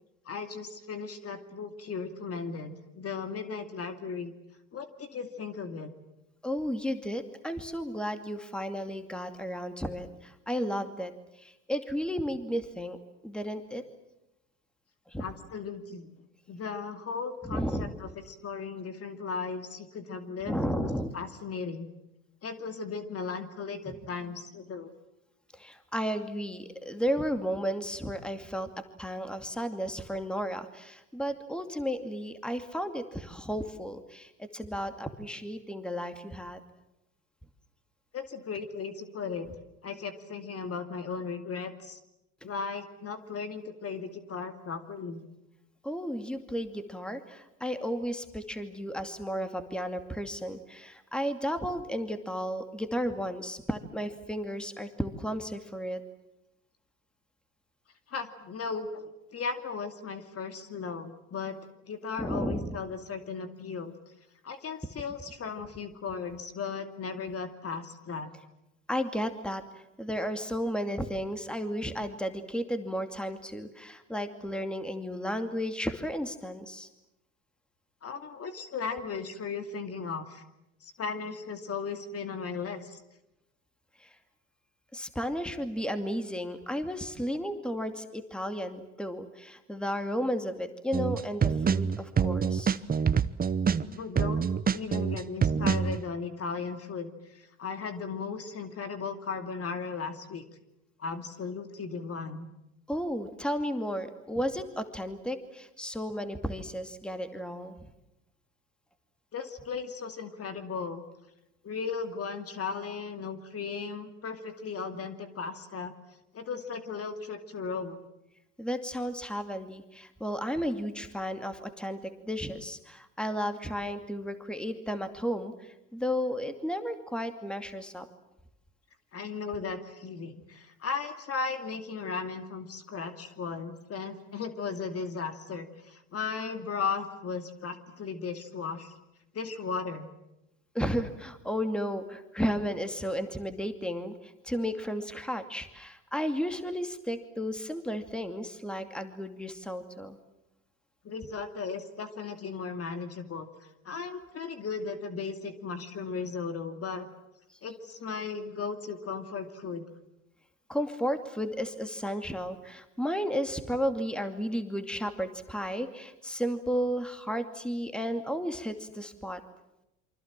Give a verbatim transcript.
I just finished that book you recommended, The Midnight Library. What did you think of it? Oh, you did? I'm so glad you finally got around to it. I loved it. It really made me think, didn't it? Absolutely. The whole concept of exploring different lives he could have lived was fascinating. It was a bit melancholic at times, though. I agree. There were moments where I felt a pang of sadness for Nora, but ultimately I found it hopeful. It's about appreciating the life you had. That's a great way to put it. I kept thinking about my own regrets, like not learning to play the guitar properly. Oh, you played guitar? I always pictured you as more of a piano person. I dabbled in guitar, guitar once, but my fingers are too clumsy for it. Ha, no, piano was my first love, but guitar always held a certain appeal. I can still strum a few chords, but never got past that. I get that. There are so many things I wish I'd dedicated more time to, like learning a new language, for instance. Um, which language were you thinking of? Spanish has always been on my list. Spanish would be amazing. I was leaning towards Italian, though. The romance of it, you know, and the food, of course. Oh, don't even get me started on Italian food. I had the most incredible carbonara last week. Absolutely divine. Oh, tell me more. Was it authentic? So many places get it wrong. This place was incredible. Real guanciale, no cream, perfectly al dente pasta. It was like a little trip to Rome. That sounds heavenly. Well, I'm a huge fan of authentic dishes. I love trying to recreate them at home, though it never quite measures up. I know that feeling. I tried making ramen from scratch once, and it was a disaster. My broth was practically dishwash, dishwater. Oh no, ramen is so intimidating to make from scratch. I usually stick to simpler things like a good risotto. Risotto is definitely more manageable. I'm pretty good at the basic mushroom risotto, but it's my go-to comfort food. Comfort food is essential. Mine is probably a really good shepherd's pie, simple, hearty, and always hits the spot.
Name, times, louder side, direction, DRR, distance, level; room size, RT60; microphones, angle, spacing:
voice 1, 0.3-4.3 4.7-5.9 15.2-16.2 16.5-21.9 22.4-24.9 38.1-39.5 39.8-42.0 42.4-45.3 58.1-59.0 59.3-61.6 61.9-63.9 64.4-68.3 78.0-80.4 80.8-83.0 93.9-94.5 94.7-100.4 101.0-102.5 109.3-111.0 111.6-115.9 116.3-118.1 129.1-138.9 139.3-140.1 151.0-153.5 153.8-157.1 157.6-159.9, left 5 dB, 40° left, 8 dB, 2.6 m, -36 dB
voice 2, 6.4-11.1 11.4-13.0 13.2-13.8 15.1-15.2 17.4-17.9 20.5-21.1 23.9-24.0 25.5-28.7 29.0-36.6 45.8-56.0 62.2-62.7 68.9-69.6 70.0-76.9 84.0-84.1 84.9-92.8 95.5-95.7 102.9-107.8 118.6-125.5 125.9-128.1 140.7-150.2 160.7-169.4, equal, ahead, 8 dB, 2.5 m, -33 dB
sound 1, 90.9-96.0, right 6 dB, 25° right, 1.0 m, -26 dB
28.0 x 25.0 x 7.5 m, 0.89 s
hypercardioid pair, 80°, 37 cm